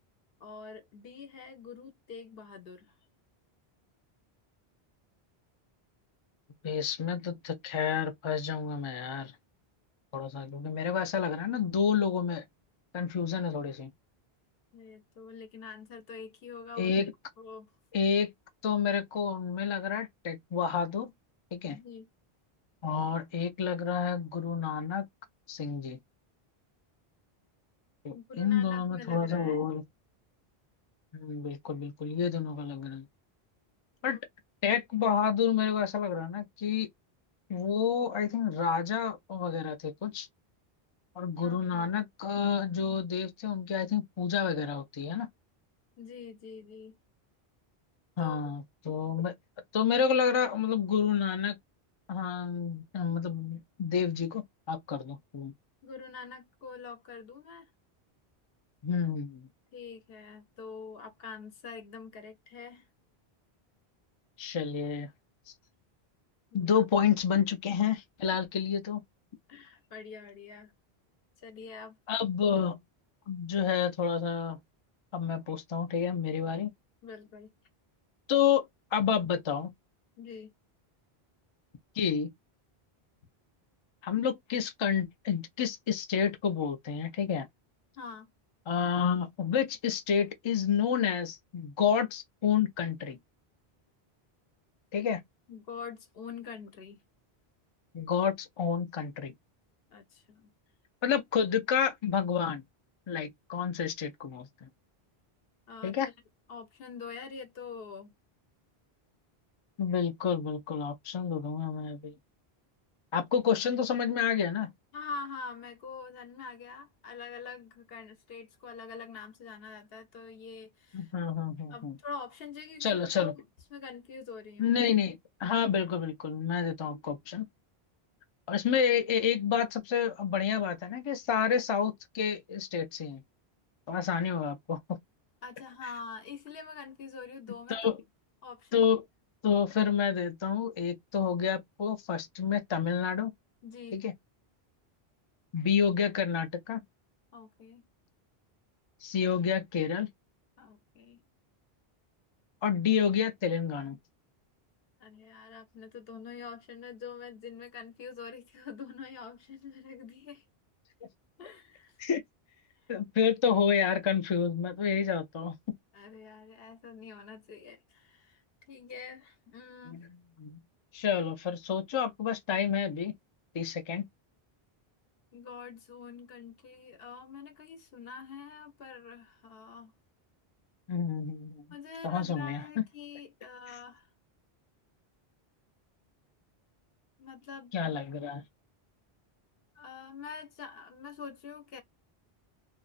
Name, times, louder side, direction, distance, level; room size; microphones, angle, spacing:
voice 1, 0.4-2.9 14.7-16.9 17.4-17.7 21.7-22.1 28.1-29.6 34.0-34.2 41.3-42.0 46.0-47.0 48.2-48.5 55.8-57.7 59.7-62.9 66.5-66.8 69.5-70.7 71.4-72.0 77.0-77.5 80.2-80.5 88.0-88.3 95.5-97.0 99.9-100.5 105.7-106.1 106.5-108.1 114.9-121.1 121.7-123.3 123.7-124.8 135.4-137.8 138.4-138.9 143.6-144.0 147.3-147.8 150.6-151.2 155.0-160.4 161.4-161.9 165.9-168.4 168.7-170.0 175.3-179.9 181.7-184.1 187.2-188.0 189.8-191.8, left 5 dB, 70° left, 0.9 m, -45 dB
voice 2, 6.6-9.3 10.1-12.4 12.9-13.9 16.8-17.1 17.9-18.3 18.6-21.1 21.5-21.8 22.8-25.1 25.5-26.0 28.0-29.8 31.1-33.0 34.0-34.2 34.6-36.9 37.5-40.3 41.2-45.3 48.2-49.3 49.7-51.6 52.1-55.5 58.8-59.5 64.4-65.1 66.5-69.0 72.1-72.8 73.3-74.6 75.1-76.7 78.3-79.7 82.0-82.3 84.0-87.5 88.7-93.2 94.9-95.2 97.9-99.3 101.0-102.6 103.1-104.7 105.8-106.1 109.8-112.1 113.1-114.7 120.9-122.0 122.8-123.3 124.6-127.5 128.5-133.2 133.9-135.0 137.7-138.0 138.7-139.0 139.4-143.3 143.9-144.1 145.5-146.8 149.0-150.1 152.6-154.0 162.0-162.2 162.9-165.6 169.9-170.0 170.4-170.6 170.9-173.1 173.5-174.0 180.9-181.6 182.0-182.6 187.7-188.4, left 7 dB, 50° left, 0.3 m, -29 dB
2.5 x 2.1 x 2.4 m
omnidirectional pair, 1.1 m